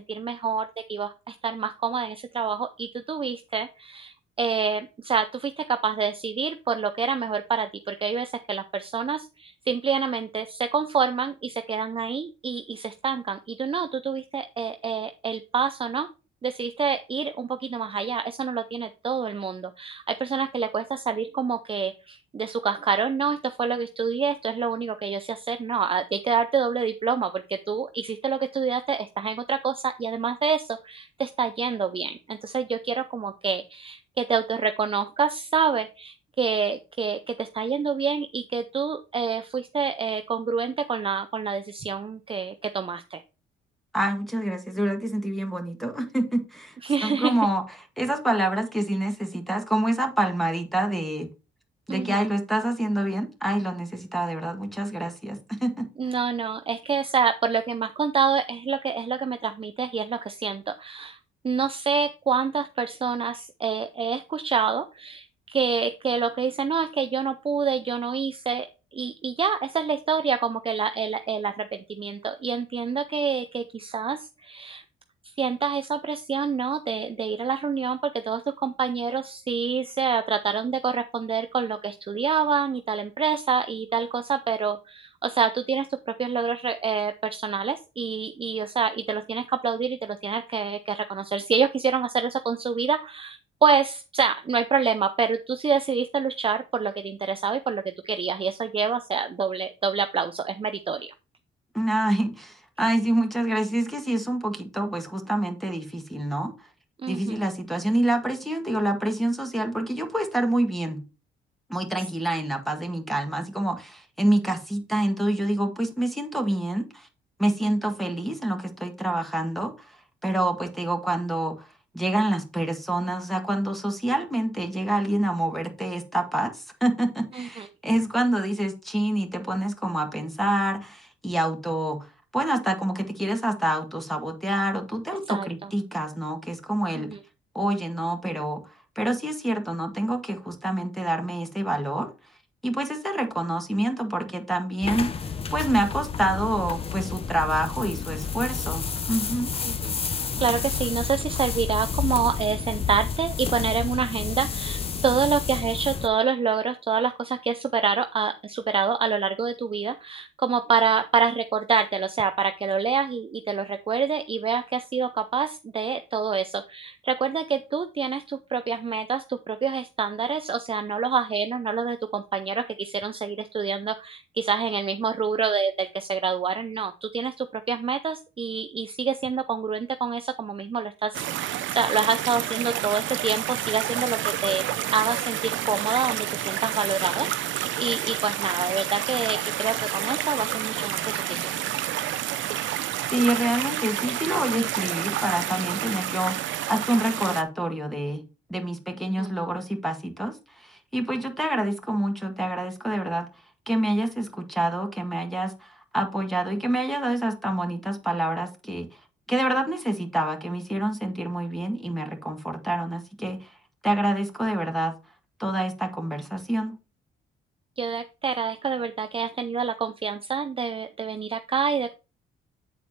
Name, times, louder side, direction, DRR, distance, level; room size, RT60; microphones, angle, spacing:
voice 1, 0.0-16.1 16.4-43.2 46.8-47.3 51.9-52.1 56.0-61.2 61.4-68.7 68.9-74.8 75.4-101.1 107.0-107.4 127.3-127.7 135.3-135.5 136.9-137.2 149.6-150.0 150.4-184.7 184.9-191.7 199.2-199.3 217.8-221.9, right 6 dB, 30° right, 9 dB, 0.5 m, -27 dB
voice 2, 43.9-46.8 47.0-47.6 48.0-51.3 51.9-55.9 101.7-106.5 107.1-111.0 111.7-117.1 117.4-120.0 120.2-121.7 121.9-132.0 132.3-137.1 137.6-138.6 139.0-142.1 142.6-149.5 193.1-198.2 198.5-203.3 203.7-208.9 209.3-213.5 213.8-215.0 215.4-216.8, right 1 dB, ahead, 5 dB, 1.8 m, -27 dB
sound 1, 144.8-156.1, left 6 dB, 30° left, 0.5 m, -30 dB
sound 2, 181.1-197.4, right 13 dB, 75° right, 0.6 m, -29 dB
8.7 x 4.1 x 4.3 m, 0.30 s
cardioid pair, 90°, 20 cm